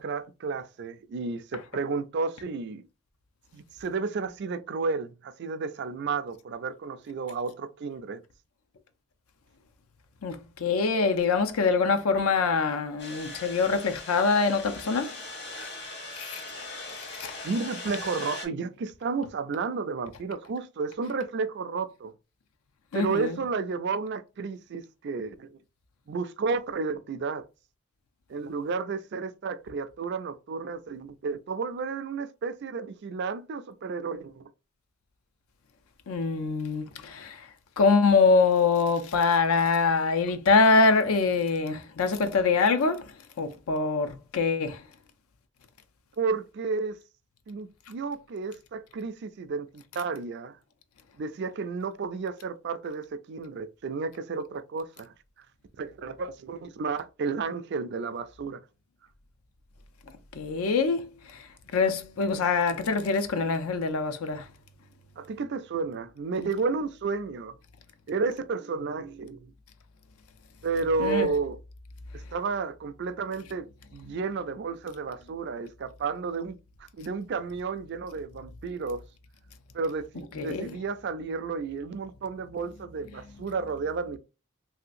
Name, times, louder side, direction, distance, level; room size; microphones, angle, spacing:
voice 1, 0.0-2.9 3.5-8.2 17.4-22.1 22.9-25.6 26.1-27.4 28.3-34.5 46.2-47.0 47.5-50.6 51.2-55.1 55.8-58.6 65.2-67.6 68.1-69.5 70.6-71.6 72.1-76.6 77.0-79.0 79.7-84.2, right 4 dB, 50° right, 0.4 m, -32 dB
voice 2, 10.2-15.2 16.2-16.4 17.2-17.3 22.9-23.4 36.1-37.4 37.8-43.1 43.4-44.8 60.3-61.1 61.7-64.5 71.0-71.3 80.4-80.7, left 4 dB, 85° left, 0.5 m, -24 dB
sound 1, 13.0-18.5, left 2 dB, 50° left, 1.1 m, -40 dB
3.1 x 2.7 x 2.5 m
head